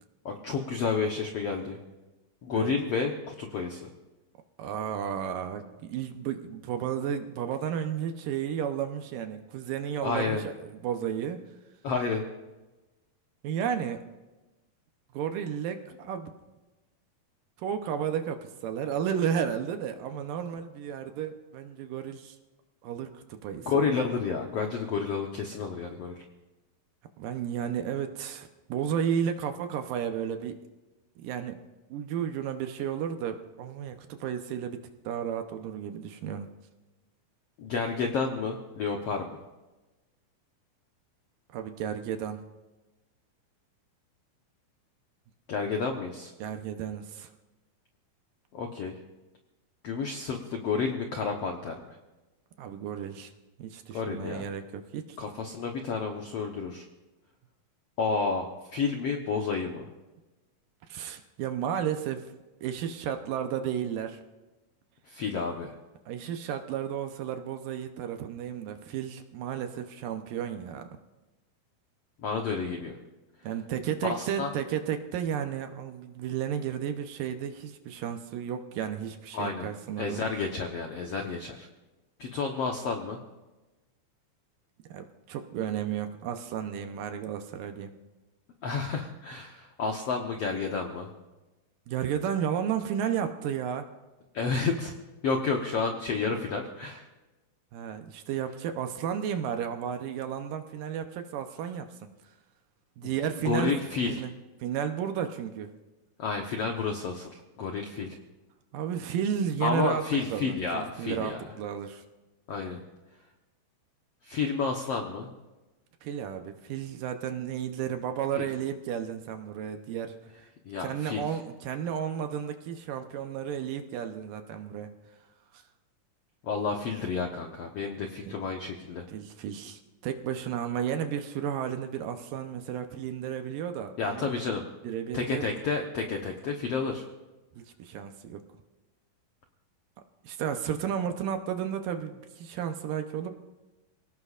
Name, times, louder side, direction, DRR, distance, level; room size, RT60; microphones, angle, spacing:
voice 1, 0.2-1.8 2.4-3.9 10.0-10.4 11.8-12.2 23.7-26.2 37.6-39.4 45.5-46.3 48.5-48.9 49.8-52.0 53.9-54.5 55.2-56.8 58.0-59.9 65.1-65.7 72.2-73.0 74.1-74.5 79.3-79.7 80.0-81.7 82.2-83.2 88.6-91.1 94.3-94.9 95.2-97.0 103.0-103.1 103.4-104.1 106.2-107.3 107.6-108.2 109.6-111.4 112.5-112.8 114.2-115.3 118.3-118.4 120.6-121.2 126.4-129.0 134.0-134.6 135.1-137.0, left 5 dB, 75° left, 2 dB, 1.4 m, -30 dB
voice 2, 4.6-11.4 13.4-14.0 15.1-16.3 17.6-22.4 22.8-23.7 27.2-30.5 31.2-31.6 31.9-36.5 41.5-42.4 46.4-47.3 52.6-53.3 53.6-55.0 60.9-62.2 62.6-64.2 66.1-70.9 73.4-80.3 84.9-87.9 91.9-93.9 97.7-101.9 103.0-104.3 104.6-105.7 108.7-110.0 110.3-112.0 116.0-120.5 120.8-124.9 128.2-128.3 129.1-134.3 134.8-135.5 137.6-138.4 140.2-143.3, right 8 dB, 75° right, 6 dB, 2.3 m, -33 dB
28.0 x 18.0 x 2.5 m, 1.1 s
omnidirectional pair, 4.3 m